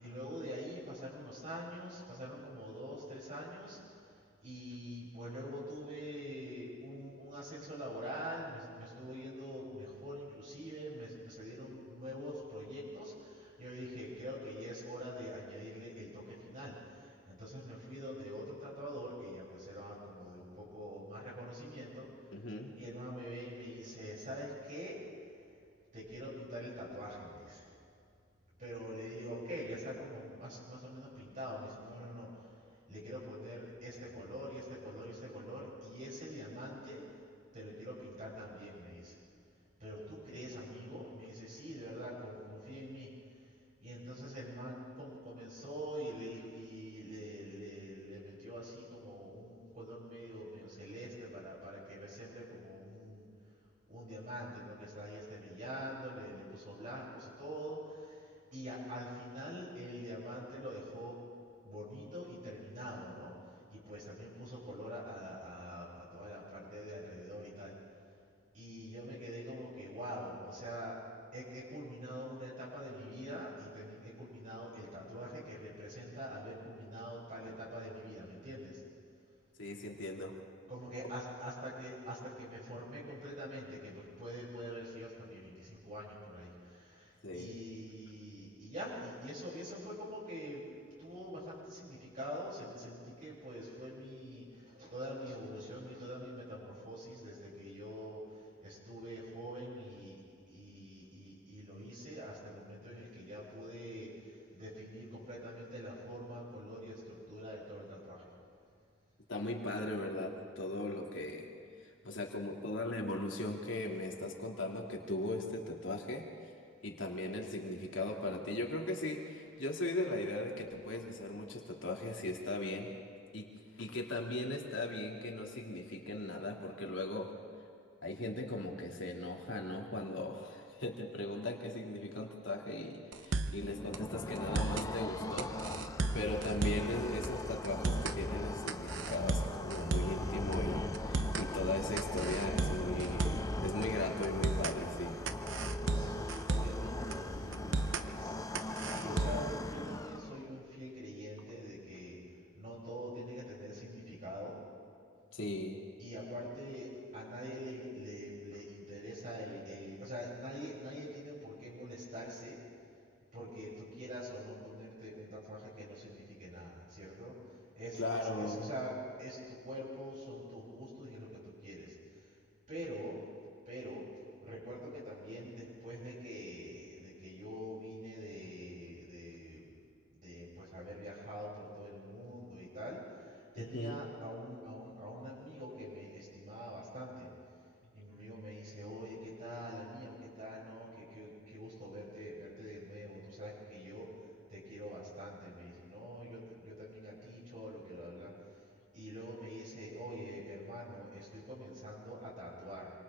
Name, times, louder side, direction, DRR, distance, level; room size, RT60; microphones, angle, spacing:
voice 1, 0.0-4.0 4.4-22.1 22.8-25.0 25.9-27.7 28.6-32.3 32.9-37.0 37.5-39.2 39.8-43.1 43.8-53.3 53.9-61.1 61.6-63.3 63.7-67.7 68.5-71.0 71.3-78.8 80.7-90.6 91.0-98.2 98.6-100.2 100.5-108.2 145.9-152.2 152.5-154.6 156.0-162.6 163.3-167.3 167.7-168.9 169.2-171.9 172.7-173.2 173.7-174.0 174.4-179.6 180.1-187.3 187.9-194.1 194.5-198.6 198.9-202.9, equal, 45° right, -8 dB, 7.8 m, -45 dB
voice 2, 22.3-22.7 40.3-40.5 79.6-80.3 87.2-87.6 109.3-111.5 111.8-116.5 116.8-122.9 123.3-123.5 123.8-127.3 128.0-135.5 136.1-145.2 155.3-155.8 168.0-168.7 183.5-184.0, left 2 dB, 80° left, 0 dB, 2.8 m, -38 dB
sound 1, 133.1-133.6 133.9-134.0 134.3-134.9 135.4-136.9 137.2-137.3 137.6-138.2 138.7-140.2 140.5-140.6 140.9-141.5 142.0-143.5 143.8-143.9 144.2-144.8 145.3-146.8 147.1-147.2 147.5-148.1 148.5-149.5, right 3 dB, 80° right, 0.8 m, -34 dB
sound 2, 133.6-150.6, left 1 dB, 20° left, 0.6 m, -40 dB
28.0 x 26.0 x 3.7 m, 2.3 s
head